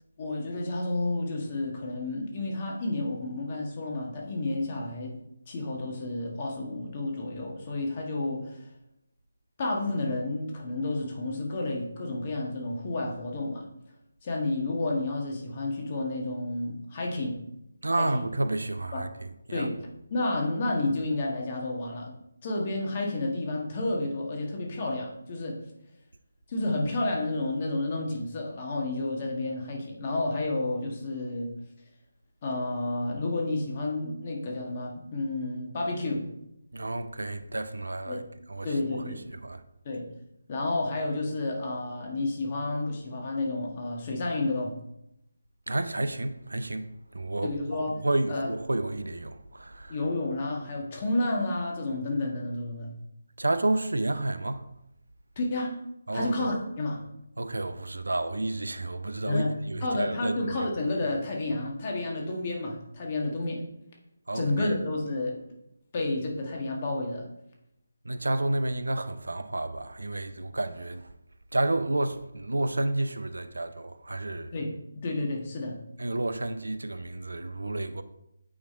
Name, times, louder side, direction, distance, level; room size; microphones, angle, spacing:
voice 1, 0.2-5.1 5.5-8.6 9.6-13.6 14.2-17.4 18.0-18.1 18.9-19.0 19.5-19.7 20.1-22.1 22.4-25.6 26.5-31.5 32.4-36.2 38.1-38.2 38.6-39.2 39.8-40.1 40.5-44.7 47.4-48.0 48.3-48.5 49.9-52.9 55.3-55.7 56.1-57.0 59.2-59.5 59.8-63.6 64.3-65.4 65.9-67.2 74.5-75.8, left 2 dB, 35° left, 1.5 m, -30 dB
voice 2, 17.8-19.7 36.7-38.2 38.5-39.0 39.3-39.6 45.7-46.9 47.1-50.0 53.4-54.7 56.1-56.3 57.4-60.5 64.3-64.7 68.0-71.1 71.5-74.5 76.0-78.0, right 2 dB, 80° right, 0.5 m, -30 dB
8.6 x 3.5 x 4.3 m
figure-of-eight pair, 155°, 0 cm